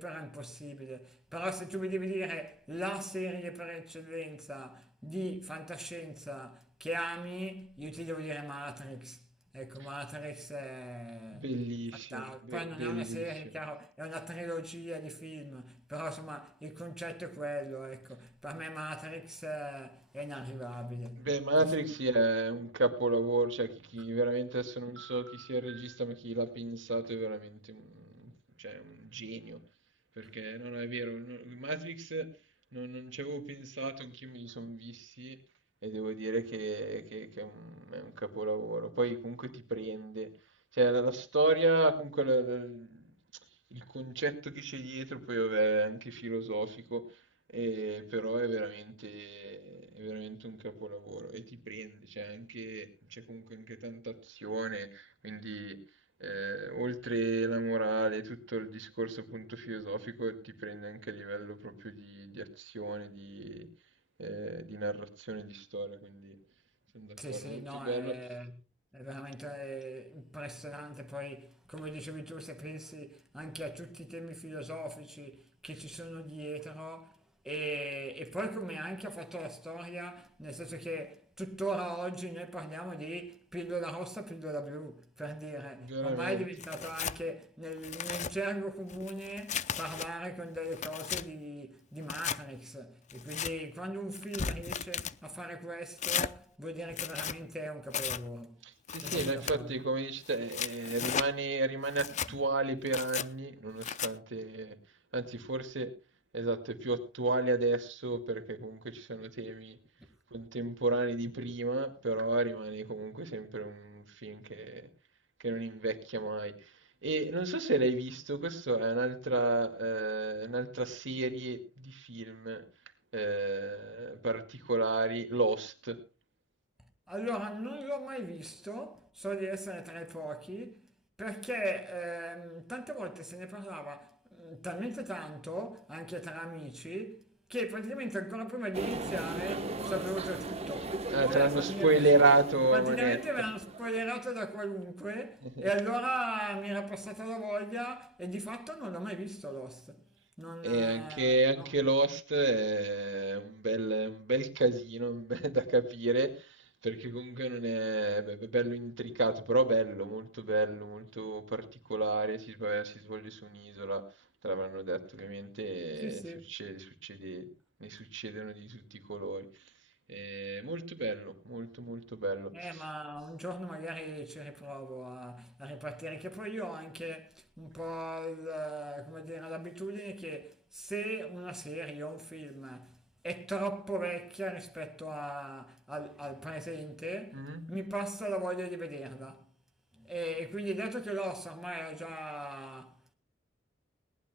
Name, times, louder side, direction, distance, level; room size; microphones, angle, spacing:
voice 1, 0.0-9.2 9.5-11.5 12.1-21.3 67.2-68.6 68.9-77.2 77.4-98.6 99.0-99.8 127.1-130.9 131.2-141.0 141.3-142.1 142.7-150.0 150.4-151.7 166.0-166.4 172.5-183.0 183.2-189.5 190.0-193.1, right 1 dB, 5° right, 1.9 m, -39 dB
voice 2, 11.3-13.2 21.2-28.3 28.6-29.6 30.2-32.3 32.7-35.4 35.8-40.3 40.7-43.0 43.7-47.0 47.5-55.8 56.2-63.7 64.2-66.4 66.9-68.2 85.8-86.4 98.9-104.7 105.1-105.9 106.3-109.8 110.3-114.9 115.4-116.5 117.0-122.6 123.1-126.0 141.1-143.2 145.6-145.7 150.6-156.5 156.8-161.6 161.9-164.0 164.4-166.2 166.5-167.5 167.8-169.5 170.1-172.8 187.3-187.6, right 2 dB, 80° right, 2.2 m, -32 dB
Tearing, 86.6-87.2 87.7-88.3 88.9-90.1 90.6-91.2 92.0-92.4 93.1-93.5 94.1-95.2 96.0-96.3 96.9-97.4 97.9-98.2 98.9-99.5 100.3-101.3 101.9-102.3 102.9-103.3 103.8-104.1, left 8 dB, 40° left, 0.6 m, -35 dB
sound 1, 138.7-144.1, right 2 dB, 35° right, 1.1 m, -38 dB
20.5 x 18.5 x 2.3 m
head